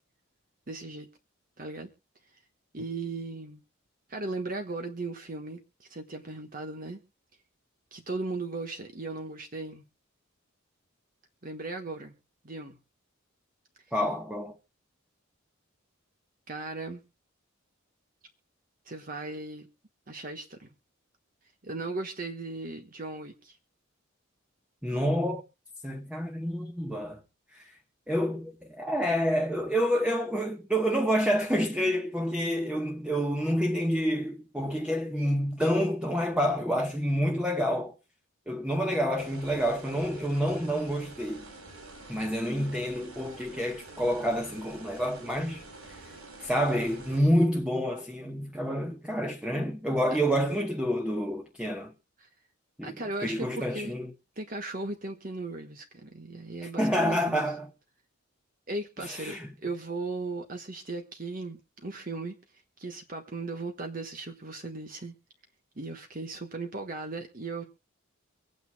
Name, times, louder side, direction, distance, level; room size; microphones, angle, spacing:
voice 1, 0.7-1.1 1.6-1.9 2.7-3.6 4.1-7.0 7.9-9.8 11.4-12.2 12.4-12.8 16.5-17.0 18.9-19.7 20.1-20.7 21.6-23.6 52.2-52.3 52.8-53.9 54.4-57.4 58.7-62.4 62.8-65.1 65.8-67.6, right 3 dB, 40° right, 1.3 m, -37 dB
voice 2, 13.9-14.5 24.8-25.4 25.8-27.2 27.5-27.8 28.1-37.9 38.5-41.4 42.1-45.6 45.9-46.0 46.4-51.9 52.8-54.1 56.6-57.7 59.0-59.5, equal, 5° right, 1.1 m, -28 dB
sound 1, 39.2-47.2, right 2 dB, 90° right, 4.0 m, -47 dB
24.0 x 9.1 x 2.2 m
head